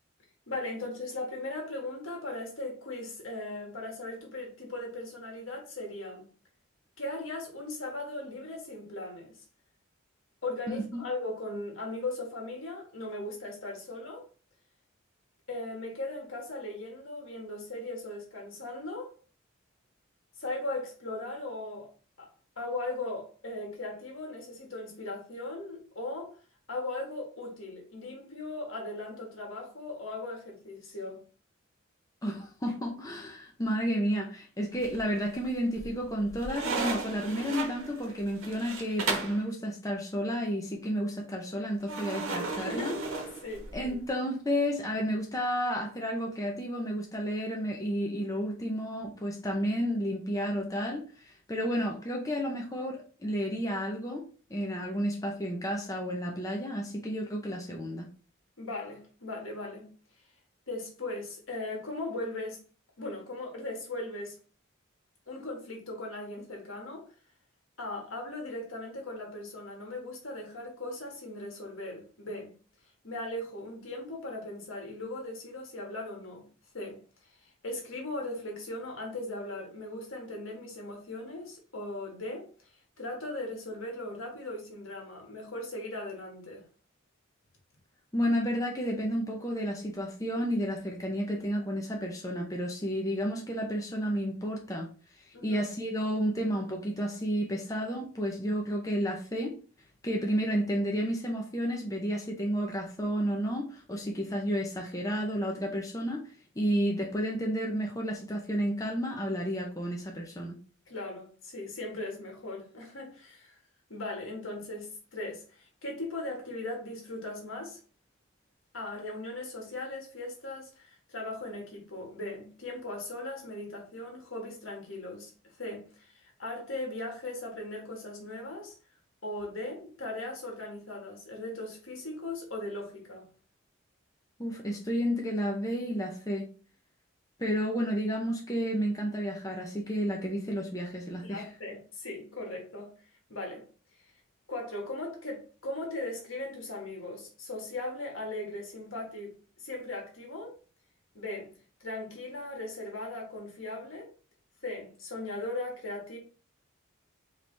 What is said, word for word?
Vale, entonces la primera pregunta para este quiz, eh, para saber tu pe- tipo de personalidad sería, ¿qué harías un sábado libre sin planes? ¿Organizo Ujú. algo con amigos o familia? No me gusta estar solo. Eh, ¿me quedo en casa leyendo, viendo series o descansando? ¿Salgo a explorar o ha- hago algo eh, creativo? ¿Necesito inspiración? ¿O hago algo útil? ¿Limpio, adelanto trabajo o hago ejercicio? Madre mía, es que la verdad es que me identifico con todas, bueno, con la primera no tanto porque menciona que porque no me gusta estar sola y sí que me gusta estar sola, entonces voy a descartarla. Sí. Entonces, a ver, me gusta hacer algo creativo, me gusta leer me- y, y lo último, pues también limpiar o tal. Pero bueno, creo que a lo mejor leería algo en algún espacio en casa o en la playa, así que yo creo que la segunda. Vale, vale, vale. Después, eh, ¿cómo vuelves, bueno, cómo resuelves un conflicto con alguien cercano? A. Hablo directamente con la persona. No me gusta dejar cosas sin resolver. B. Me alejo un tiempo para pensar y luego decido si hablar o no. C. Escribo o reflexiono antes de hablar. Me gusta entender mis emociones. O D. Trato de resolverlo rápido y sin drama. Mejor seguir adelante. Bueno, es verdad que depende un poco de la situación y de la cercanía que tenga con esa persona, pero si digamos que la persona me importa y ha Ujú. sido un tema un poquito así pesado, pues yo creo que la C, que primero entendería mis emociones, vería si tengo razón o no, o si quizás yo he exagerado la otra persona, y después de entender mejor la situación en calma, hablaría con esa persona. Claro, sí, siempre es mejor. Vale, entonces, tres. ¿Qué tipo de actividad disfrutas más? A. Reuniones sociales, fiestas, trabajo en equipo. B. Tiempo a solas, meditación, hobbies tranquilos. C. Arte, viajes, aprender cosas nuevas. O D. Tareas organizadas, retos físicos o de lógica. Uf, estoy entre la B y la C, pero bueno, digamos que me encanta viajar, así que la que dice los viajes, la C. La C, sí, correcto. Vale. Cuatro. ¿Cómo, que- cómo te describen tus amigos? Sociable, alegre, simpático, siempre activo. B. Tranquila, reservada, confiable. C. Soñadora, creati-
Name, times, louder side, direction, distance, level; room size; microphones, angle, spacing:
voice 1, 0.5-6.3 7.0-9.4 10.4-14.2 15.5-19.1 20.4-21.9 22.2-22.3 22.6-26.4 26.7-31.2 42.6-42.9 43.4-43.7 58.6-59.9 60.7-62.6 63.0-64.4 65.3-67.1 67.8-72.5 73.0-76.5 76.7-77.4 77.6-82.7 83.0-86.6 95.3-95.6 110.9-113.6 113.9-117.8 118.7-128.7 129.2-133.3 141.2-142.9 143.3-143.6 144.5-149.3 149.6-150.5 151.1-151.5 151.8-154.1 154.6-156.2, left 2 dB, 75° left, 1.7 m, -38 dB
voice 2, 10.7-11.0 32.2-42.9 43.7-54.2 54.5-58.1 88.1-94.9 95.3-99.5 100.0-110.6 134.4-136.5 137.4-141.5, equal, 15° left, 0.7 m, -31 dB
sound 1, 34.8-35.3 35.8-39.4 41.9-43.9, right 3 dB, 85° right, 1.4 m, -35 dB
4.8 x 3.1 x 3.3 m
head